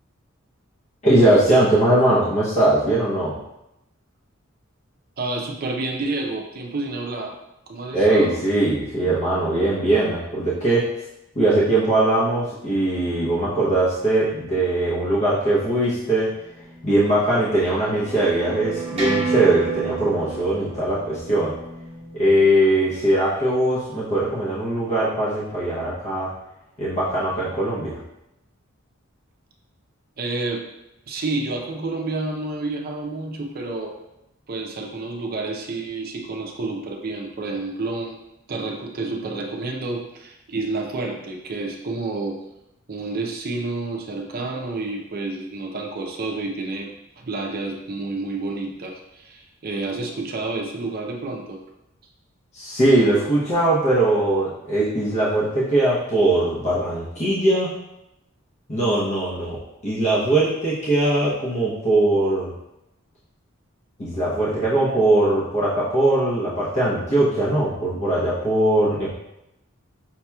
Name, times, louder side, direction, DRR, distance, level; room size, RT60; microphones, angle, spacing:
voice 1, 1.0-3.4 7.9-10.8 11.3-16.3 16.8-21.5 22.1-26.3 26.8-28.0 52.5-57.7 58.7-59.6 59.8-62.5 64.0-69.1, right 1 dB, 35° left, -8 dB, 0.8 m, -20 dB
voice 2, 5.2-7.4 7.7-8.4 30.2-30.7 31.1-33.9 34.5-38.2 38.5-42.4 42.9-51.6, right 3 dB, 45° right, 1 dB, 0.5 m, -29 dB
sound 1, 16.7-22.4, right 4 dB, 30° right, 0.9 m, -31 dB
5.7 x 2.8 x 2.3 m, 0.87 s
head